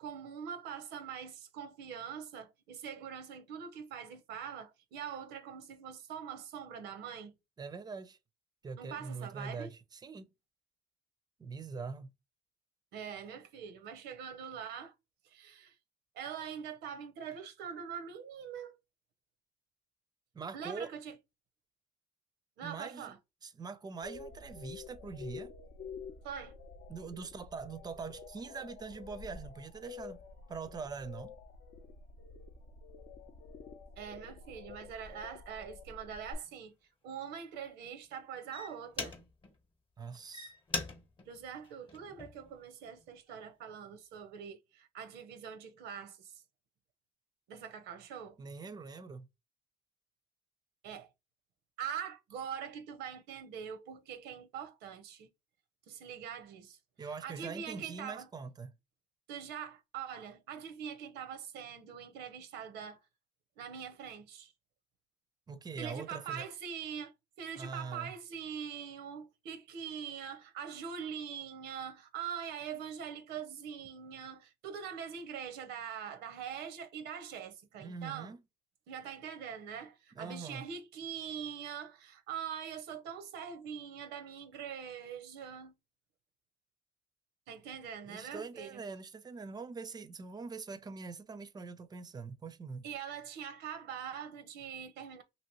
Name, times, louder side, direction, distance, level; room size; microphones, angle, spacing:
voice 1, 0.0-7.3 8.8-9.7 12.9-14.9 15.2-15.7 16.2-18.8 20.5-21.2 22.6-23.2 26.2-26.5 34.0-36.7 37.0-39.2 41.3-46.4 47.5-48.4 50.8-51.1 51.8-55.3 55.9-56.8 57.0-58.3 59.3-63.0 63.6-64.5 65.8-78.3 78.9-85.8 87.5-88.8 92.8-95.2, right 8 dB, 85° right, 0.6 m, -43 dB
voice 2, 7.6-8.2 8.6-10.3 11.4-12.1 20.3-21.0 22.6-23.1 23.4-25.5 26.9-30.2 30.5-31.3 40.0-40.5 48.4-49.3 57.0-58.7 65.5-66.5 67.6-68.1 77.8-78.4 80.2-80.6 88.0-92.9, right 5 dB, 25° right, 0.4 m, -43 dB
sound 1, 24.0-36.3, left 5 dB, 60° left, 0.5 m, -49 dB
sound 2, 36.3-36.5 37.1-37.4 38.1-38.2 38.5-39.5 40.1-42.5 43.0-43.4, left 3 dB, 30° left, 0.8 m, -41 dB
2.9 x 2.8 x 2.8 m
cardioid pair, 110°, 17 cm